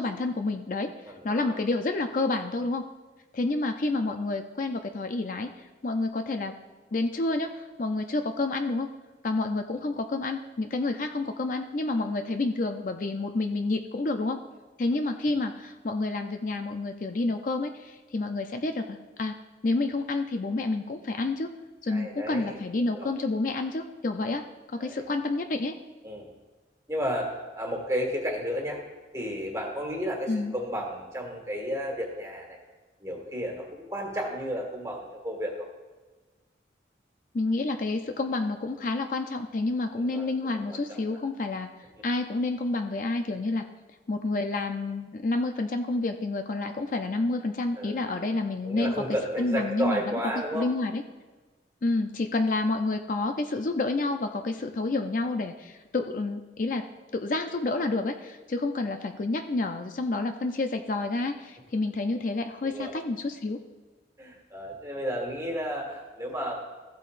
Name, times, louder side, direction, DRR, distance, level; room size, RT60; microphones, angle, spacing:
voice 1, 0.0-0.9 1.2-2.8 3.3-6.6 6.9-8.9 9.2-14.4 14.8-19.3 19.6-21.5 21.8-24.5 24.7-25.7 30.3-30.5 37.3-41.7 42.0-43.6 44.1-48.9 49.4-50.2 50.5-51.0 51.8-56.9 57.1-63.6, left 2 dB, 45° left, 6 dB, 0.5 m, -29 dB
voice 2, 1.1-1.6 21.9-22.6 22.9-23.2 24.8-25.2 26.0-26.3 26.9-28.8 29.1-32.6 33.0-35.7 40.0-41.2 47.8-48.0 48.6-50.7 62.6-62.9 64.2-66.5, equal, 15° right, 0 dB, 1.8 m, -33 dB
14.5 x 8.3 x 2.5 m, 1.3 s
head